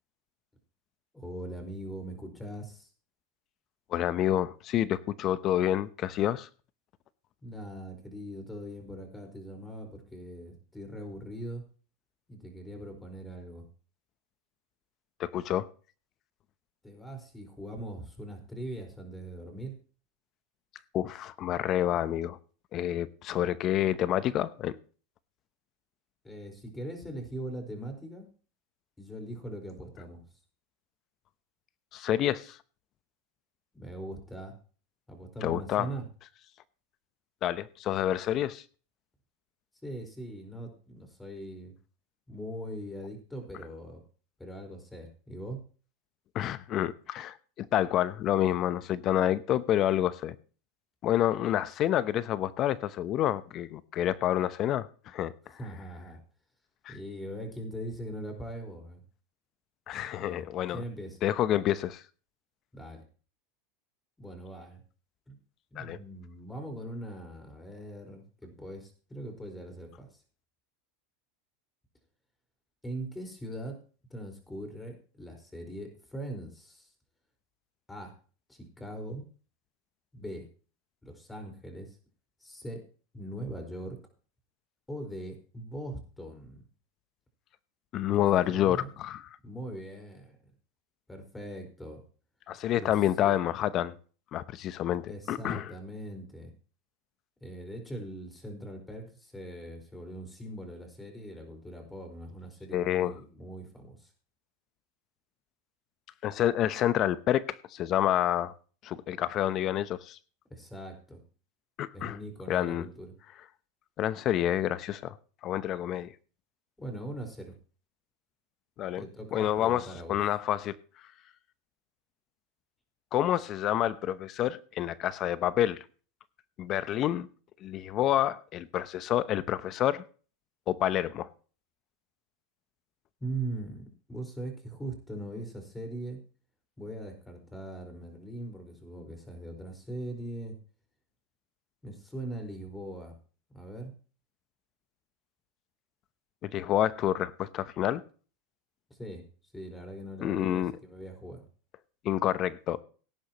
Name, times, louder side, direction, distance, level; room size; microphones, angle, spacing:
voice 1, 1.1-2.9 7.4-11.6 12.3-13.7 16.8-19.8 26.2-28.3 29.0-30.2 33.7-34.5 35.1-36.1 39.8-41.8 42.3-44.0 44.4-45.6 55.5-56.2 56.9-59.0 60.2-60.4 60.7-61.2 62.7-63.0 64.2-64.8 65.3-65.4 65.7-70.1 72.8-73.8 74.1-76.9 77.9-78.1 78.5-79.2 80.1-80.5 81.0-82.0 82.4-82.8 83.1-84.0 84.9-86.6 88.4-88.9 89.4-90.4 91.1-92.0 92.7-92.9 93.2-93.4 95.1-96.5 97.4-104.1 110.5-111.2 111.9-113.1 116.8-117.6 118.9-120.2 133.2-136.2 136.8-140.6 141.8-143.2 143.5-143.9 149.0-149.2 149.5-151.5, right 1 dB, 10° left, 4.7 m, -41 dB
voice 2, 3.9-6.5 15.2-15.7 20.9-22.4 22.7-24.8 31.9-32.6 35.4-35.9 37.4-38.6 46.3-50.4 51.0-55.3 56.9-57.0 59.9-60.8 61.2-62.0 65.8-66.0 87.9-89.3 92.5-93.9 94.3-95.7 102.7-103.1 106.2-108.5 108.8-110.2 111.8-112.2 112.5-112.9 114.0-115.2 115.4-116.1 118.8-119.1 119.3-120.7 123.1-125.8 126.6-127.3 127.6-130.0 130.7-131.3 146.5-148.0 150.2-150.7 152.0-152.8, left 12 dB, 45° left, 0.8 m, -28 dB
18.0 x 10.5 x 3.0 m
hypercardioid pair, 105°, 0 cm